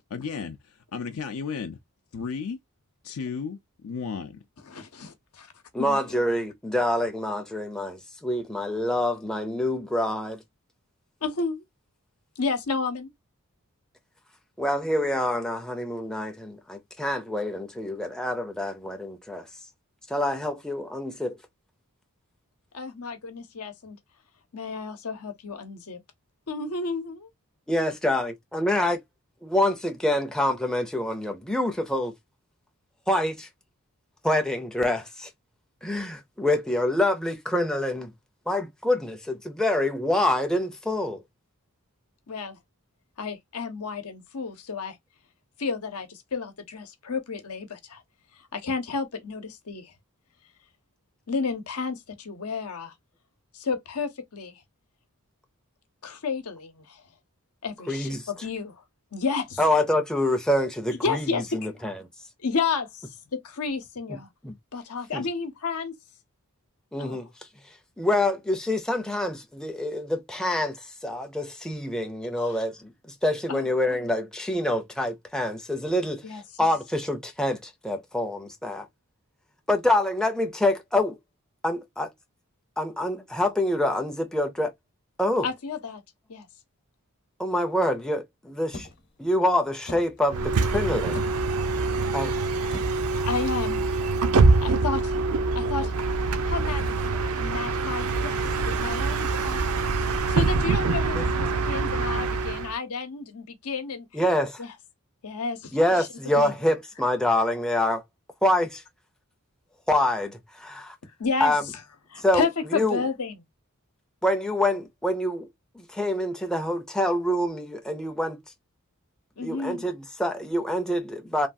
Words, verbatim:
Again, I'm going to count you in. Three, two, one. Marjorie, darling Marjorie, my sweet, my love, my new bride. Mm-hmm. Yes, Norman. Well, here we are on our honeymoon night, and I can't wait until you get out of that wedding dress. Shall I help you unzip? Oh, my goodness, yes, and may I also help you unzip? Yes, darling. And may I once again compliment you on your beautiful white wedding dress with your lovely crinoline. My goodness, it's very wide and full. Well, I am wide and full, so I feel that I just fill out the dress appropriately, but I can't help but notice the linen pants that you wear are so perfectly cradling every shape of you. Yes. Oh, I thought you were referring to the crease yes, yes, in the pants. Yes, the crease in your buttock. I mean, pants. Mm-hmm. Well, you see, sometimes the the pants are deceiving, you know, that especially when you're wearing like chino-type pants. There's a little yes, artificial yes. tent that forms there. But, darling, let me take... Oh, I'm, I, I'm un, helping you to unzip your dress. Oh. I feel that, yes. Oh, my word. You're the sh you are the shape of the crinoline. I, I am. I thought... I thought... How that... So that you don't know where this begins and how I begin. I'd end and begin and... Yes. Yes. Yes. Yes, yes your hips, my darling, they are quite... wide. Yes. Um, so perfect for you, birthing. When you went, when you came into the hotel room you, and you went, you mm-hmm. entered, you entered by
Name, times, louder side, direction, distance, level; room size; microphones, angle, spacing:
voice 1, 0.1-1.8 2.1-2.6 3.0-4.4, left 5 dB, 70° left, 0.4 m, -34 dB
voice 2, 4.6-6.0 11.2-11.6 12.4-13.1 22.7-24.0 24.5-26.0 26.5-27.3 42.3-42.6 43.2-45.0 45.6-48.0 48.5-49.9 51.3-52.9 53.5-54.6 56.0-57.0 57.6-58.7 59.1-59.6 61.0-61.9 62.4-63.0 63.3-64.3 64.7-65.9 67.0-67.2 72.4-72.6 73.5-73.7 76.2-76.4 85.4-86.0 86.3-86.5 93.1-93.8 94.6-95.1 95.5-95.9 96.4-98.4 98.7-99.6 100.0-104.2 104.6-104.7 105.2-106.1 106.4-106.5 111.2-111.5 112.1-113.4 119.4-119.9, left 4 dB, 85° left, 0.8 m, -31 dB
voice 3, 5.7-10.4 14.6-19.4 20.1-21.4 27.7-29.0 29.4-32.1 33.1-33.5 34.2-35.3 35.8-38.1 38.5-41.2 57.9-58.3 59.6-61.3 61.5-61.9 64.4-64.5 65.1-65.2 66.9-67.3 68.0-70.8 71.0-72.9 73.2-78.9 79.7-81.2 81.6-82.1 82.8-84.7 85.2-85.5 87.4-88.9 89.2-91.2 92.1-92.3 101.1-101.2 104.1-104.6 105.7-108.0 108.4-108.8 109.9-110.9 111.4-111.6 112.2-112.4 112.7-113.0 114.2-115.5 115.8-118.4 119.4-121.5, left 1 dB, 5° left, 0.4 m, -26 dB
sound 1, 88.7-94.3, left 1 dB, 50° left, 0.9 m, -45 dB
Bus, 90.3-102.7, right 3 dB, 75° right, 0.5 m, -25 dB
3.2 x 2.3 x 2.5 m
head